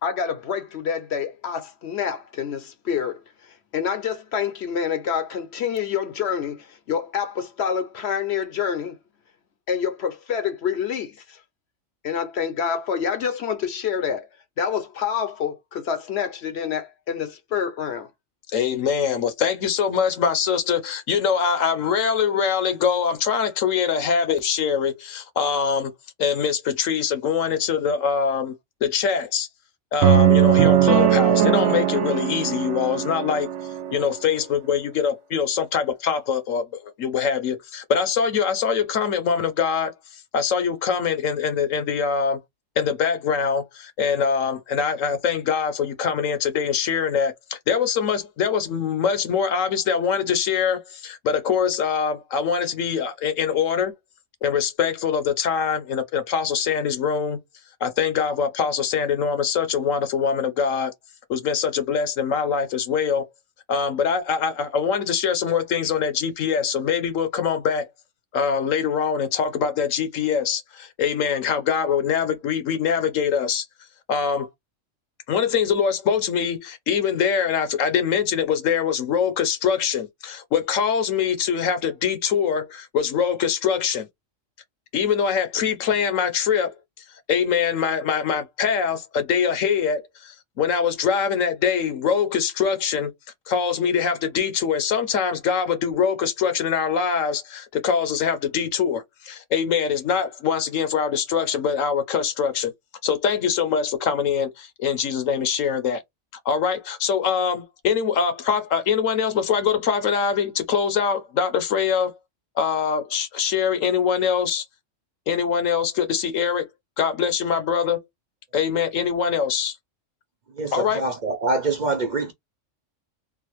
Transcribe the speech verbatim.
I got a breakthrough that day. I snapped in the spirit. And I just thank you, man of God. Continue your journey, your apostolic pioneer journey, and your prophetic release. And I thank God for you. I just want to share that. That was powerful because I snatched it in that in the spirit realm. Amen. Well, thank you so much, my sister. You know, I, I rarely, rarely go. I'm trying to create a habit, Sherry, um, and Miss Patrice, of going into the um, the chats. Um, you know, here on Clubhouse, they don't make it really easy, you all. It's not like, you know, Facebook where you get a, you know, some type of pop up or what have you. But I saw you. I saw your comment, woman of God. I saw your comment in, in the in the uh, in the background, and um, and I, I thank God for you coming in today and sharing that. There was so much. There was much more obviously I wanted to share, but of course, uh, I wanted to be in order and respectful of the time in, in Apostle Sandy's room. I thank God for Apostle Sandy Norman, such a wonderful woman of God who's been such a blessing in my life as well. Um, but I, I, I wanted to share some more things on that G P S. So maybe we'll come on back uh, later on and talk about that G P S. Amen. How God will navigate, re- re-navigate us. Um, One of the things the Lord spoke to me even there, and I, I didn't mention it, was there was road construction. What caused me to have to detour was road construction. Even though I had pre-planned my trip, amen, my, my, my path a day ahead, when I was driving that day, road construction caused me to have to detour. And sometimes God will do road construction in our lives to cause us to have to detour. Amen. It's not, once again, for our destruction, but our construction. So thank you so much for coming in in Jesus' name and sharing that. All right. So um, any, uh, prof, uh, anyone else before I go to Prophet Ivy to close out? Doctor Freya, uh, Sherry, anyone else? Anyone else? Good to see Eric. God bless you, my brother. Amen. Anyone else? Yes, All right. Apostle. I just wanted to greet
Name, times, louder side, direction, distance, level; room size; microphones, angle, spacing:
voice 1, 0.0-9.0 9.7-11.4 12.0-14.3 14.6-18.1, left 7 dB, 60° left, 0.8 m, -27 dB
voice 2, 18.5-25.9 26.2-28.5 28.8-29.5 29.9-33.5 33.9-42.4 42.8-53.9 54.4-57.4 57.8-60.9 61.3-63.3 63.7-67.9 68.3-73.7 74.1-74.5 75.3-84.1 84.9-86.7 87.3-93.1 93.5-102.7 103.0-106.0 106.4-112.2 112.6-114.6 115.3-116.7 117.0-118.0 118.5-119.8 120.7-121.0, left 7 dB, 80° left, 1.2 m, -23 dB
sound 1, 30.0-34.1, right 10 dB, 70° right, 0.9 m, -19 dB
voice 3, 120.6-122.3, right 3 dB, 45° right, 0.7 m, -25 dB
3.8 x 2.4 x 3.0 m
omnidirectional pair, 1.3 m